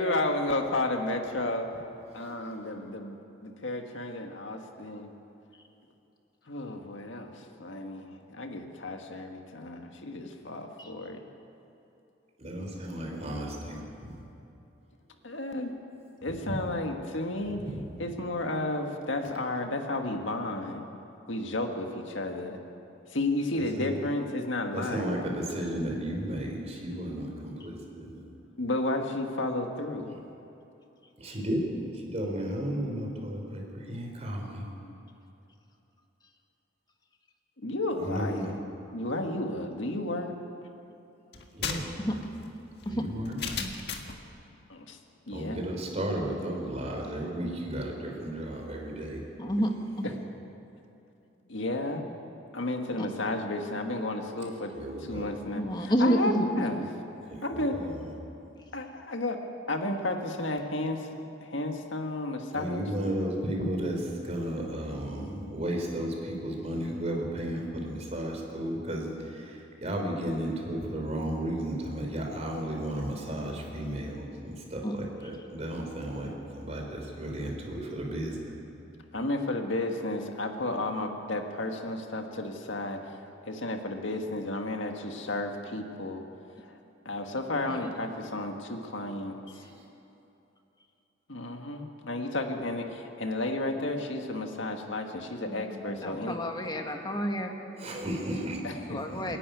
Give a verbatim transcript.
We're gonna go call the Metro, um, the the the paratransit in Austin. Oh boy, that was funny. I get Tasha every time. She just fought for it. That don't sound like honesty. Uh, it sounds like, to me, it's more of that's our that's how we bond. We joke with each other. See, you see the difference? It's not lying. That sounds like a decision that you made. She wasn't complicit. But why did she follow through? She did. She told me, I don't need no toilet paper. He ain't call me. You a liar. You right, you a, do you work? Yeah. You work? Yeah. Don't get us started with those lies. Every week you got a different job every day. Yeah. I'm into the massage business. I've been going to school for two months now. I have. I've been I, I got I've been practicing that hand handstand massage. Are you one of those people that's gonna um, waste those people's money, whoever paying for the massage school? Because y'all be getting into it for the wrong reason, to make y'all only want to massage females and stuff like that. That don't sound like somebody that's really into it for the business. I'm in for the business. I put all my that personal stuff to the side. It's in it for the business, and I'm in there to serve people. Uh, so far, I only practice on two clients. Mm-hmm. And you talking, and the, and the lady right there, she's a massage license. She's an expert. So don't come over here. Don't come over here. Walk away.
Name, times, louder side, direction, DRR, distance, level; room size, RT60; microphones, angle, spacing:
voice 1, 0.0-1.7 2.1-3.2 3.4-5.1 6.5-11.2 15.2-15.7 16.2-17.6 18.0-20.8 21.3-22.6 23.1-25.2 28.6-30.2 37.6-38.5 38.9-40.3 44.7-45.0 45.3-45.7 51.5-52.1 52.5-54.7 55.1-56.8 57.4-57.8 58.7-59.4 59.7-61.1 61.4-62.8 79.1-83.2 83.4-86.2 86.6-86.7 87.0-89.4 91.3-96.4 98.6-99.0, left 2 dB, 75° left, 4 dB, 1.8 m, -32 dB
voice 2, 2.1-2.6 12.4-14.2 16.5-16.6 17.6-17.8 23.8-24.0 24.7-28.3 31.2-34.7 38.0-38.5 41.5-42.2 42.8-43.4 45.3-49.3 54.7-55.3 57.3-58.1 62.5-78.6 89.5-89.9 97.8-98.6 99.1-99.4, right 1 dB, 35° right, 1 dB, 3.7 m, -34 dB
sound 1, 41.3-44.2, left 6 dB, 55° left, 1.7 m, -36 dB
voice 3, 49.4-50.1 53.0-53.1 55.5-56.5 56.7-56.9 74.8-75.1 87.7-87.9 95.5-97.5 98.9-99.4, equal, 20° left, 3 dB, 1.7 m, -30 dB
27.0 x 11.0 x 9.4 m, 2.8 s
head